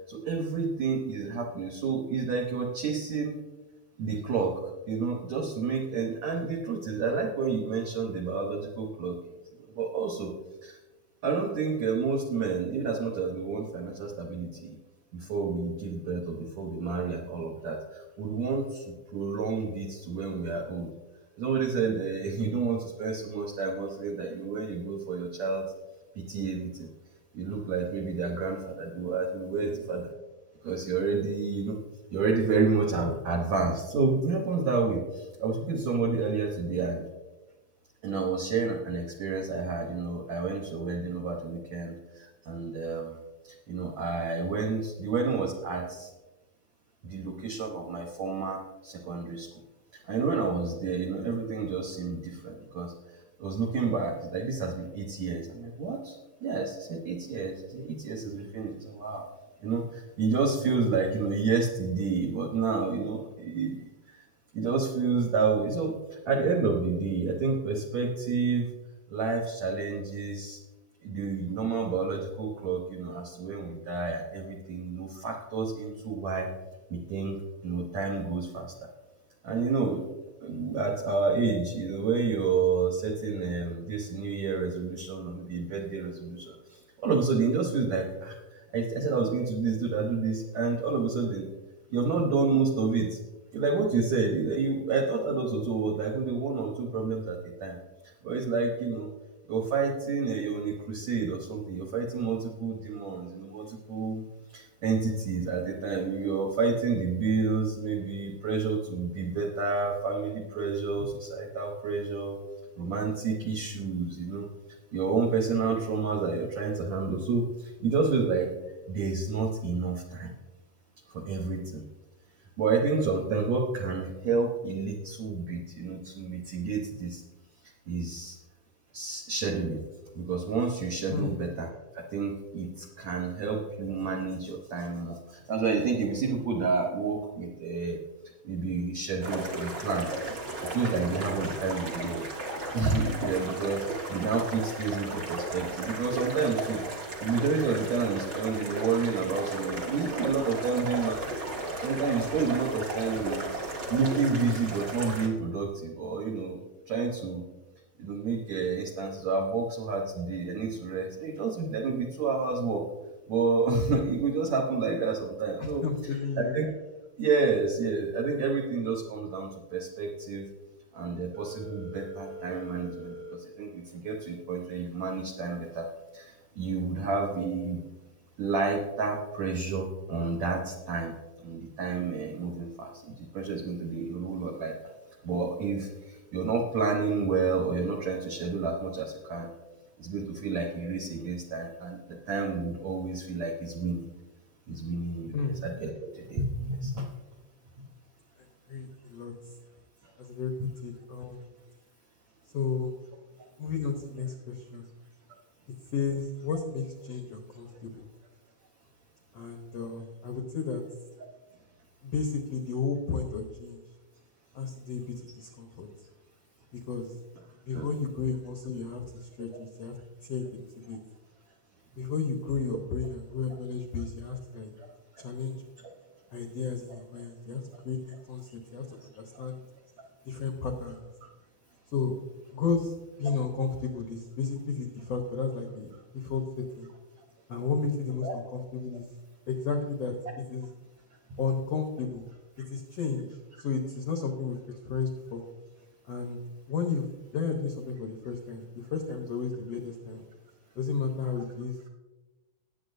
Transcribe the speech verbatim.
So everything is happening. So it's like you're chasing the clock, you know, just to make and, and the truth is, I like when you mentioned the biological clock, but also I don't think uh, most men, even as much as we want financial stability before we give birth or before we marry and all of that, would want to prolong it to when we are old. Somebody said uh, you don't want to spend so much time hustling that you know when you go for your child's P T A meeting, you look like maybe their grandfather. They will ask me, where's the father? Because you're already, you know, you're already very much ad- advanced. So it happens that way. I was speaking to somebody earlier today and and I was sharing an experience I had. You know, I went to a wedding over the weekend, and um, you know, I went. The wedding was at the location of my former secondary school. And you know, when I was there, you know, everything just seemed different because I was looking back. It's like this has been eight years. I'm like, what? Yes, he said eight years. He said eight years has been finished. I said, wow. You know, it just feels like you know yesterday, but now you know. It, it just feels that way. So at the end of the day, I think perspective, life challenges, the normal biological clock, you know, as to when we die and everything, you know, factors into why we think, you know, time goes faster. And you know, at our age, you know, when you're setting um, this New Year resolution or maybe birthday resolution, all of a sudden it just feels like "Ah, I, I said I was going to do this, do that, do this, and all of a sudden you have not done most of it. Like what you said, you, know, you I thought that also too was like only one or two problems at a time. But it's like, you know, you're fighting, uh, you're on a crusade or something, you're fighting multiple demons, you know, multiple entities at a time. You're fighting the bills, maybe pressure to be better, family pressure, societal pressure, romantic issues, you know, your own personal traumas that you're trying to handle. So it just feels like there's not enough time for everything. But I think sometimes what can help a little bit, you know, to mitigate this is s- scheduling. Because once you schedule better, I think it can help you manage your time more. That's why I think if you see people that work with uh, maybe schedule or plan, it feels like they have all the time in the world. Yeah, because you now put things into perspective. Because sometimes too, the majority of the time you spend worrying about something. You spend a lot of time doing nothing. Sometimes you spend a lot of time you know, looking busy but not being productive, or you know trying to you know make uh, instances. So I've worked so hard today, I need to rest. It just feel like maybe two hours work, but it will just happen like that sometimes. So I'm telling I you. think yes, yes. I think everything just comes down to perspective and uh, possible better time management. Because I think if you get to a point where you manage time better, you would have a lighter pressure on that time, on the time uh, moving fast. The pressure is going to be a whole lot lighter. But if you're not planning well or you're not trying to schedule as much as you can, it's going to feel like a race against time, and the time would always feel like it's winning. It's winning you, Hmm. yes, at the end of the day. Yes. I agree a lot. That's a very good take. Um, so moving on to the next question. It says, "What makes change uncomfortable?" And um, I would say that basically the whole point of change has to do a bit with discomfort, because before you grow a muscle, you have to stretch it, you have to tear it a little bit. Before you grow your brain and grow your knowledge base, you have to like challenge ideas in your mind. You have to create new concepts. You have to understand different patterns. So growth being uncomfortable is basically the default, but that's like the default setting. And what makes it the most uncomfortable is exactly that it is uncomfortable. It is change. So it is not something we've experienced before. And when you when you're doing something for the first time, the first time is always the weirdest time. Doesn't matter how it is,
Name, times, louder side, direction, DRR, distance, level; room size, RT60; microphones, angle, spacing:
voice 1, 0.1-3.4 4.0-4.6 4.9-9.2 9.7-10.3 10.6-10.8 11.2-14.7 15.1-18.8 19.1-20.9 21.4-25.7 26.1-26.9 27.3-30.1 30.6-31.8 32.1-37.1 38.0-46.1 47.0-49.6 49.9-52.9 53.4-59.2 59.6-64.2 64.5-68.7 69.1-70.6 71.0-76.5 76.9-78.9 79.4-80.1 80.4-91.5 91.9-93.2 93.5-97.8 98.0-99.1 99.5-104.2 104.5-112.4 112.8-114.5 114.9-118.5 118.9-120.3 121.1-121.8 122.6-127.2 127.9-128.4 128.9-129.8 130.1-131.7 131.9-138.0 138.4-140.1 140.6-142.3 142.7-146.9 147.2-151.3 151.8-153.4 153.9-156.6 156.9-157.4 158.0-162.8 163.3-165.8 166.4-166.7 167.2-170.5 170.9-177.8 178.4-181.2 181.4-184.8 185.2-189.5 190.0-194.1 194.7-197.1 217.7-217.9 224.8-224.9 238.2-238.3 241.3-241.4, right 4 dB, 70° right, 0 dB, 1.7 m, -30 dB
voice 2, 29.5-29.9 131.1-131.4 165.6-166.5 195.3-195.5 198.7-199.3 200.2-201.5 202.5-202.9 203.6-204.9 205.9-208.1 209.3-210.8 212.0-213.8 214.5-215.9 216.9-217.1 217.6-219.9 220.3-220.4 220.8-221.0 222.0-224.7 225.2-225.6 226.3-228.8 229.2-229.6 230.2-231.1 231.9-232.2 232.5-232.9 233.2-236.9 237.5-239.1 239.5-240.1 240.5-240.7 241.4-242.3 242.7-245.4 246.1-246.4 246.7-250.2 250.7-251.9, left 5 dB, 80° left, 3 dB, 1.4 m, -33 dB
sound 1, 139.2-155.3, right 2 dB, 40° right, 1.8 m, -35 dB
Telephone, 171.3-173.3, right 1 dB, 85° right, 3.0 m, -42 dB
20.0 x 8.4 x 2.7 m, 1.1 s
omnidirectional pair, 4.5 m